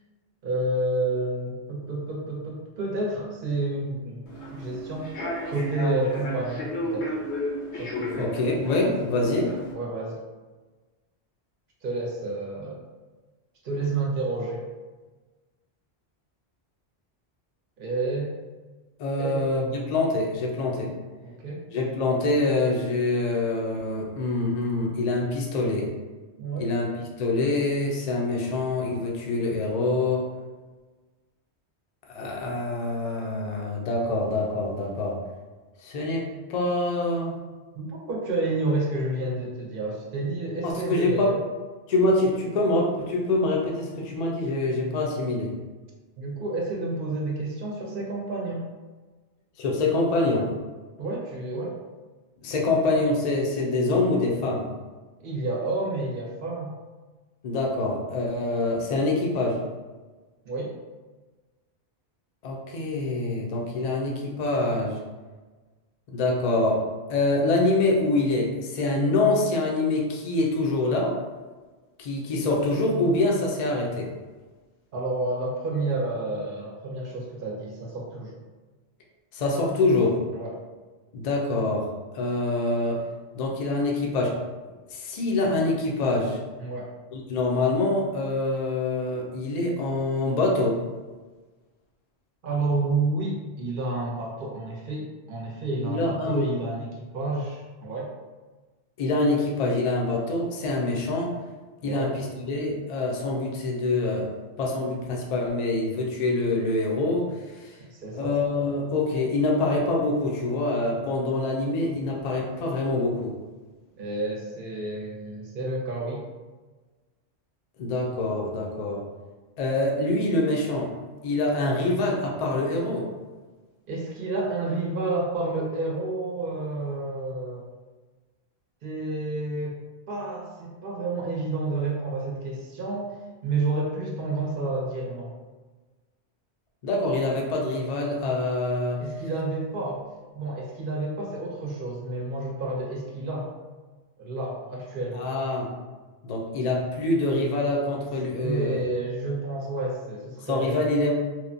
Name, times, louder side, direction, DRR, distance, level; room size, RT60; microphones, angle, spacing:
voice 1, 0.4-4.2 4.5-5.1 5.5-7.2 7.8-8.3 9.0-9.4 9.7-10.2 11.8-12.8 13.6-14.6 17.8-18.3 19.2-19.4 21.2-21.6 26.4-26.7 37.7-41.3 46.2-48.7 51.0-51.8 52.6-52.8 55.2-56.7 60.5-60.7 74.9-78.4 80.3-80.5 86.6-86.9 92.4-98.1 101.8-102.1 107.9-108.4 114.0-116.2 123.9-127.6 128.8-129.8 130.1-133.1 133.4-135.3 139.0-140.0 140.3-143.5 144.2-145.3 148.4-150.9, right 2 dB, 60° right, -2 dB, 0.6 m, -30 dB
Human voice / Subway metro underground, 4.3-9.7, left 1 dB, 75° left, 0.9 m, -33 dB
voice 2, 8.2-9.5 19.0-20.9 21.7-25.9 26.6-26.9 27.2-30.3 32.1-35.2 35.8-37.3 40.6-41.3 41.9-45.5 49.6-50.5 52.4-54.7 57.4-59.6 62.4-65.0 66.1-66.8 67.1-71.2 72.0-74.1 79.3-80.2 81.1-81.9 82.1-83.0 83.3-84.4 84.9-86.4 87.1-90.8 95.8-96.4 99.0-101.3 101.8-104.3 104.6-107.7 108.1-113.3 117.8-119.0 119.6-120.9 121.2-123.1 136.8-139.0 145.1-145.7 146.2-148.8 150.4-151.1, left 2 dB, 55° left, -1 dB, 0.5 m, -25 dB
2.9 x 2.0 x 2.5 m, 1.3 s
omnidirectional pair, 1.1 m